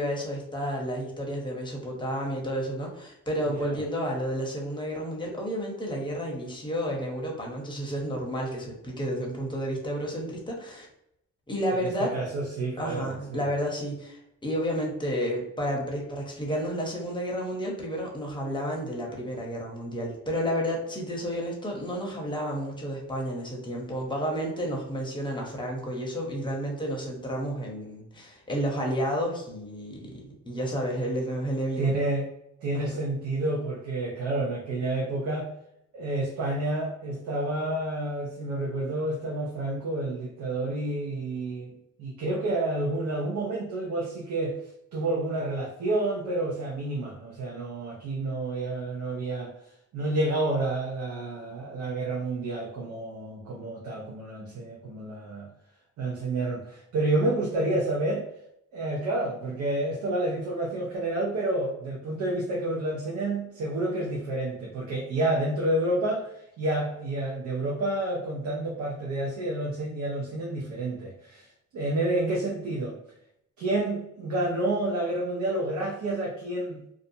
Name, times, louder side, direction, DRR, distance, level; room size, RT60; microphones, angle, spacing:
voice 1, 0.0-10.9 11.5-12.1 12.8-31.9 32.7-32.8, equal, 15° left, -1 dB, 0.8 m, -31 dB
voice 2, 3.5-3.8 11.7-13.4 31.8-32.3 32.6-35.5 35.9-44.6 44.9-49.5 49.9-55.5 56.0-58.2 58.7-71.5 71.7-73.0 73.6-76.8, right 2 dB, 75° right, -3 dB, 0.7 m, -29 dB
2.5 x 2.2 x 2.6 m, 0.78 s
cardioid pair, 90°, 30 cm